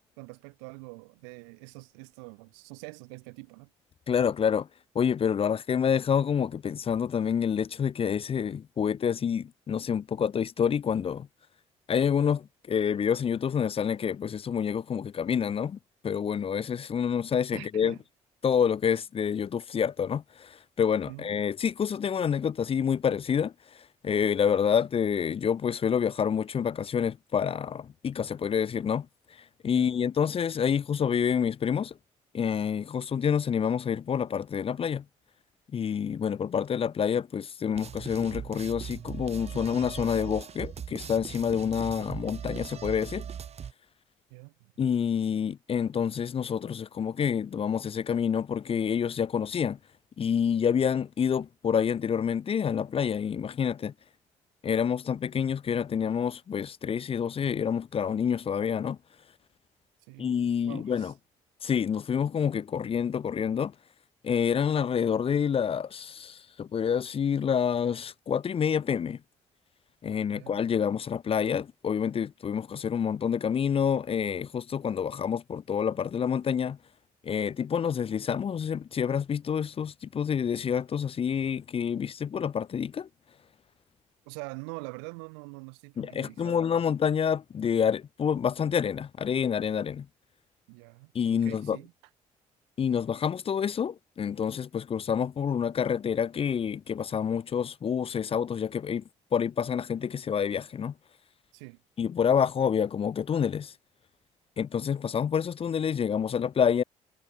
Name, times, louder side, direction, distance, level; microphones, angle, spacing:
voice 1, 0.2-3.7 17.5-18.0 21.1-21.4 29.7-29.9 44.3-44.7 60.1-60.4 60.6-61.1 70.3-70.6 84.2-86.8 90.7-91.9 101.5-101.8, right 37 dB, 90° right, 2.6 m, -44 dB
voice 2, 4.1-4.7 4.9-11.3 11.9-15.8 16.0-17.9 18.4-23.5 24.0-29.1 29.6-31.9 32.3-35.0 35.7-43.2 44.8-49.8 50.2-53.9 54.6-59.0 60.2-61.1 61.6-63.7 64.2-69.2 70.0-76.8 77.2-83.1 86.0-90.1 91.1-91.8 92.8-99.0 99.3-100.9 102.0-103.7 104.6-106.8, left 7 dB, 40° left, 0.6 m, -28 dB
sound 1, 37.7-43.7, right 8 dB, 45° right, 0.9 m, -39 dB
supercardioid pair, 60°, 15 cm